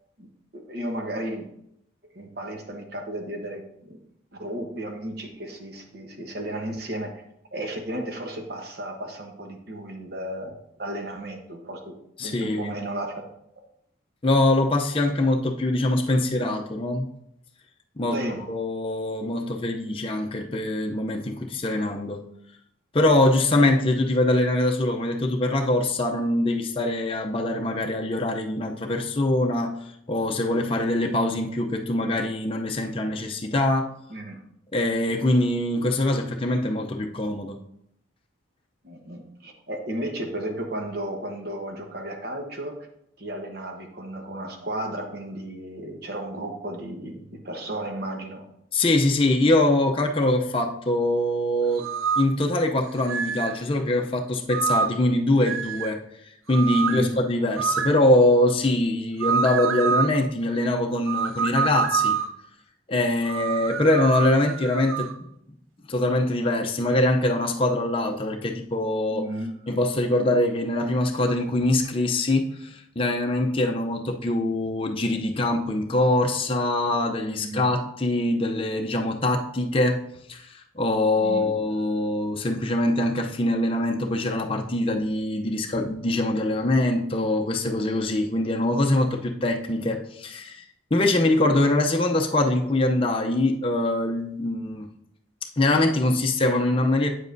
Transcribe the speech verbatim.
io magari in palestra mi capita di vedere gruppi, amici che si, si, si, si allenano insieme e effettivamente forse passa, passa un po' di più il, l'allenamento, forse sì. un po' meno la... Lo, lo passi anche molto più, diciamo, spensierato, no? Molto, molto felice anche per il momento in cui ti stai allenando. Però giustamente se tu ti vai ad allenare da solo, come hai detto tu, per la corsa, non devi stare a badare magari agli orari di un'altra persona, o se vuole fare delle pause in più che tu magari non ne senti la necessità, mm. e quindi in questo caso effettivamente è molto più comodo. E invece per esempio quando, quando giocavi a calcio ti allenavi con, con una squadra, quindi c'era un gruppo di, di, di persone, immagino. Sì, sì, sì, io calcolo che ho fatto in totale quattro anni di calcio, solo che ho fatto spezzati, quindi due e due, quindi in due squadre diverse, però sì, andavo agli allenamenti, mi allenavo con, con i ragazzi, eh, però erano allenamenti veramente totalmente diversi, magari anche da una squadra all'altra, perché tipo mm. mi posso ricordare che nella prima squadra in cui mi iscrissi gli allenamenti erano molto più giri di campo in corsa, degli scatti, delle diciamo tattiche, o semplicemente anche a fine allenamento poi c'era la partita di, di, risca- diciamo, di allenamento, queste cose così, quindi erano cose molto più tecniche. Invece mi ricordo che nella seconda squadra in cui andai, eh, gli allenamenti consistevano in una maniera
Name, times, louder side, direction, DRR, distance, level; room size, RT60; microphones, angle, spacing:
voice 1, 0.2-1.5 2.1-4.0 4.3-7.2 7.5-11.9 12.2-13.2 18.1-18.4 34.1-34.4 38.8-42.8 43.2-48.4 56.8-57.1 69.1-69.5 77.3-77.7 81.2-81.5, right 1 dB, 50° right, 3 dB, 1.1 m, -34 dB
voice 2, 12.2-12.7 14.2-17.1 18.0-18.2 18.5-22.2 22.9-29.8 30.1-33.9 34.7-37.6 48.7-51.9 52.2-56.0 56.5-62.2 62.9-65.3 65.9-69.2 69.7-80.0 80.3-90.6 90.9-94.9 95.6-97.1, left 1 dB, 25° left, 2 dB, 0.6 m, -23 dB
sound 1, 51.8-52.4 53.1-53.6 54.5-55.1 55.4-56.0 56.5-57.1 57.6-58.0 59.2-60.2 61.1-62.4 63.3-65.1, right 6 dB, 85° right, 0.4 m, -26 dB
8.3 x 7.1 x 2.6 m, 0.74 s
head